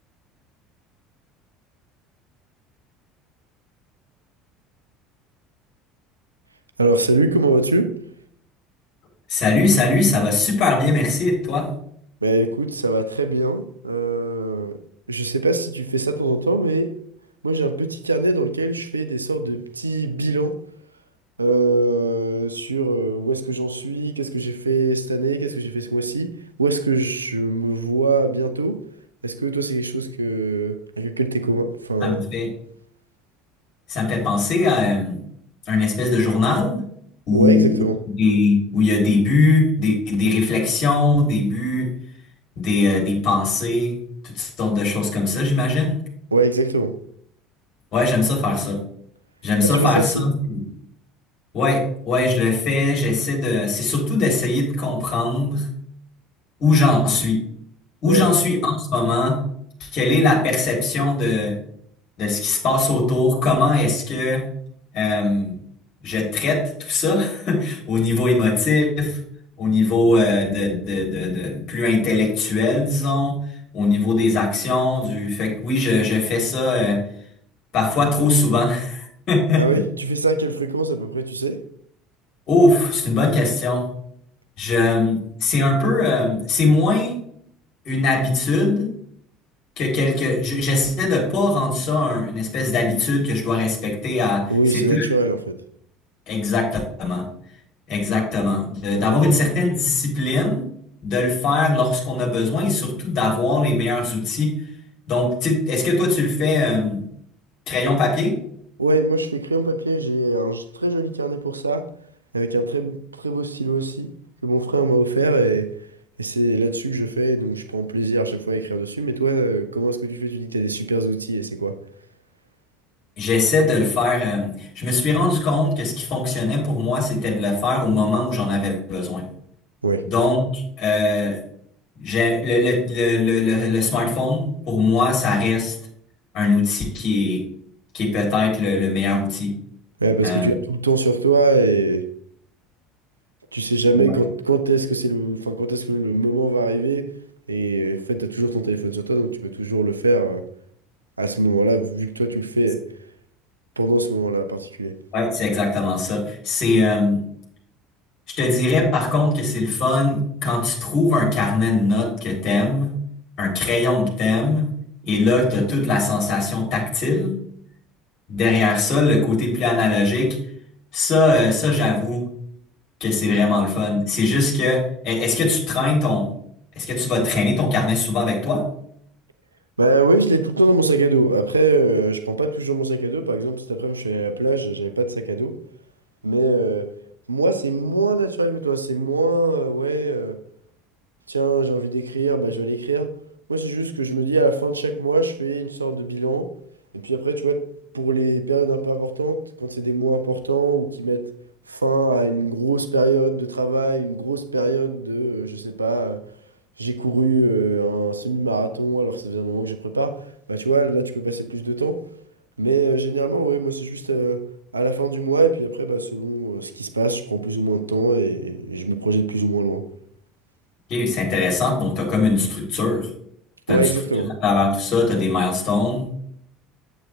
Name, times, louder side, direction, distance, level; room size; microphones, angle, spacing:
voice 1, 6.8-7.9 12.2-14.8 15.1-16.9 17.4-20.6 21.4-26.3 26.6-28.8 29.2-32.2 37.3-38.0 46.3-46.9 49.6-50.2 58.1-58.3 79.6-81.6 94.5-95.6 98.9-99.2 108.8-111.9 112.3-114.1 114.4-115.7 116.2-121.8 129.8-130.1 140.0-142.1 143.5-147.1 147.5-150.4 151.2-152.8 153.8-155.0 179.8-185.6 186.2-186.9 187.3-190.4 191.3-193.1 193.5-196.5 196.9-197.6 197.9-201.2 201.7-206.2 206.8-210.2 210.5-212.0 212.6-214.4 214.7-219.8 223.7-224.3, right 3 dB, 85° right, 0.6 m, -22 dB
voice 2, 9.3-11.7 32.0-32.5 33.9-35.2 35.7-36.8 37.3-41.9 42.6-44.0 44.2-46.0 47.9-48.8 49.4-50.7 51.5-55.7 56.6-57.4 58.0-59.4 59.8-61.6 62.2-64.5 64.9-65.6 66.0-69.2 69.6-73.4 73.7-77.0 77.7-79.8 82.5-83.9 84.6-87.2 87.9-88.9 89.8-95.1 96.3-97.3 97.9-100.7 101.0-104.6 105.1-107.1 107.7-108.4 123.2-129.3 130.0-131.4 132.0-135.7 136.3-137.4 137.9-139.5 140.2-140.5 143.9-144.2 155.1-157.2 158.4-163.0 163.4-164.7 165.0-167.4 168.3-170.4 170.9-172.3 173.0-176.3 176.8-178.7 220.9-223.1 223.7-223.9 224.4-226.1, left 3 dB, 45° left, 3.9 m, -20 dB
8.9 x 8.0 x 3.5 m
figure-of-eight pair, 65°, 0 cm